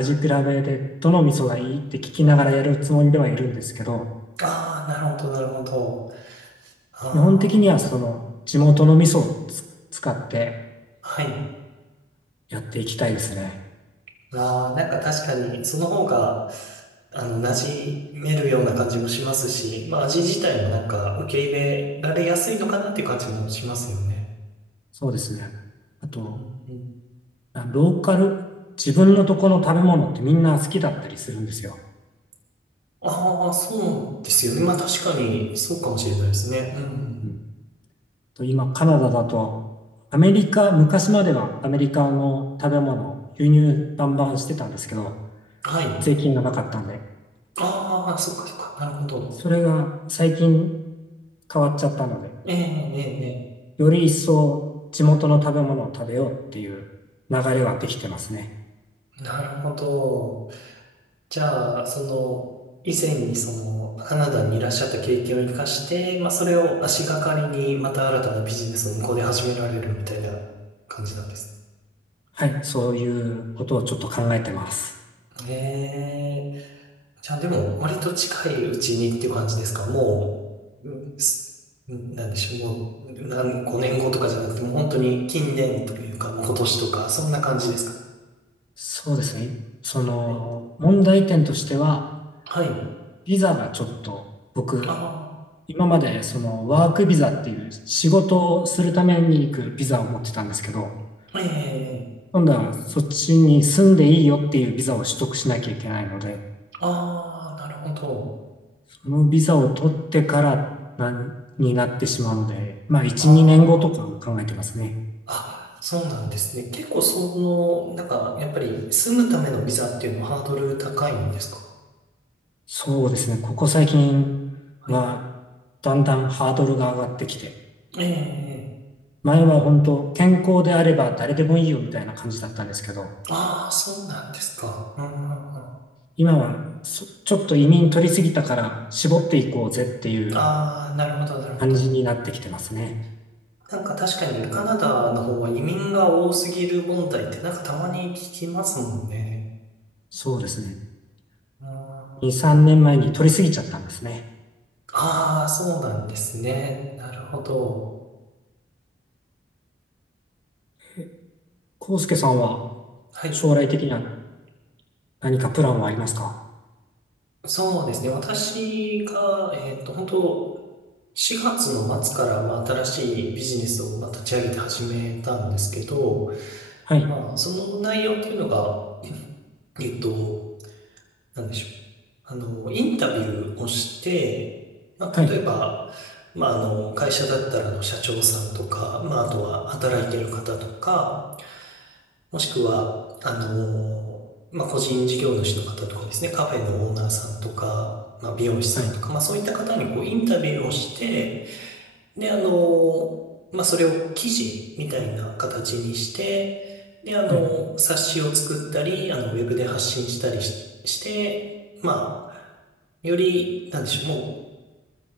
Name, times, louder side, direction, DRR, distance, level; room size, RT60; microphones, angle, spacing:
voice 1, 0.0-4.0 7.1-8.2 8.5-9.6 10.0-10.5 12.5-13.5 25.0-25.5 26.1-26.4 27.5-28.3 28.8-31.7 37.2-37.4 38.4-39.5 40.1-45.1 46.0-47.0 49.4-50.7 51.5-52.3 53.8-54.6 54.9-56.8 57.3-58.4 72.4-74.9 88.8-89.5 89.8-92.0 93.3-94.2 94.6-94.9 95.7-100.9 102.3-106.4 109.0-110.6 111.0-111.3 111.6-114.9 122.7-124.3 124.9-125.2 125.8-127.5 129.2-133.1 136.2-136.6 136.8-140.4 141.6-142.9 150.1-150.7 152.2-154.2 161.0-161.1 161.9-162.6 163.3-164.0 165.2-166.3 176.9-177.1 185.1-185.3 198.8-198.9 207.3-207.4, left 1 dB, 30° left, 3 dB, 1.4 m, -19 dB
voice 2, 4.4-6.5 6.9-7.6 11.0-11.4 14.3-16.8 17.1-24.2 26.3-26.8 33.0-37.3 45.6-46.0 47.6-49.3 52.4-53.4 59.2-60.8 61.3-62.4 62.8-70.4 70.9-71.4 75.4-76.7 77.2-80.3 80.8-81.4 81.9-87.8 90.2-90.4 92.5-92.8 94.9-95.3 101.3-102.0 106.8-108.3 113.2-113.7 115.3-121.5 124.8-125.0 127.9-128.7 133.2-135.7 140.3-141.8 143.7-149.4 151.6-152.3 154.9-157.9 163.1-163.4 167.4-170.4 171.2-176.8 177.1-178.8 179.0-179.2 179.8-180.4 181.4-181.7 182.3-184.5 185.0-191.8 192.3-193.0 193.2-194.2 194.5-201.8 202.2-203.1 203.5-206.8 207.0-210.5 210.8-211.4 211.8-212.4 213.0-214.3, right 2 dB, 85° right, 1 dB, 3.6 m, -24 dB
23.0 x 21.5 x 2.4 m, 1.1 s
head